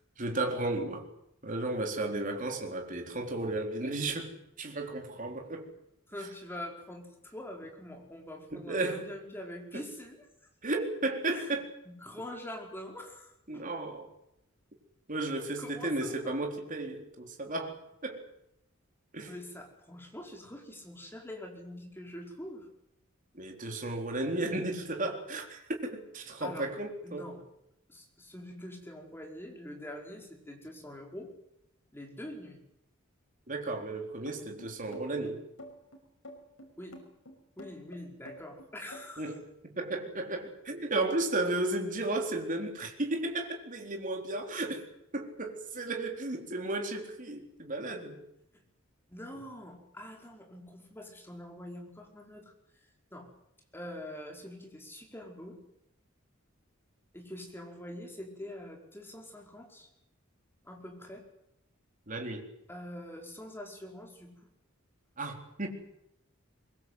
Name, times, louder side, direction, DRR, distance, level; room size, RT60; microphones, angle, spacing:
voice 1, 0.2-1.1 1.4-4.3 4.6-5.7 8.5-9.0 9.7-9.8 10.6-11.6 13.5-14.1 15.1-18.3 19.1-19.3 23.3-27.3 33.5-35.4 39.2-39.4 39.6-44.9 45.1-48.2 62.1-62.5 65.2-65.7, right 2 dB, 40° right, 2 dB, 4.1 m, -34 dB
voice 2, 6.1-10.2 11.3-11.6 11.8-13.6 15.6-16.3 19.3-22.7 26.4-26.7 27.0-27.4 27.9-31.3 31.9-32.6 36.8-36.9 37.6-39.4 48.5-48.6 49.1-52.5 53.1-53.3 53.7-55.6 57.1-59.9 60.6-61.2 62.7-64.3, left 1 dB, 10° left, 1 dB, 5.1 m, -44 dB
sound 1, 34.3-39.4, left 1 dB, 80° left, 5.8 m, -49 dB
23.5 x 23.0 x 8.0 m, 0.80 s
head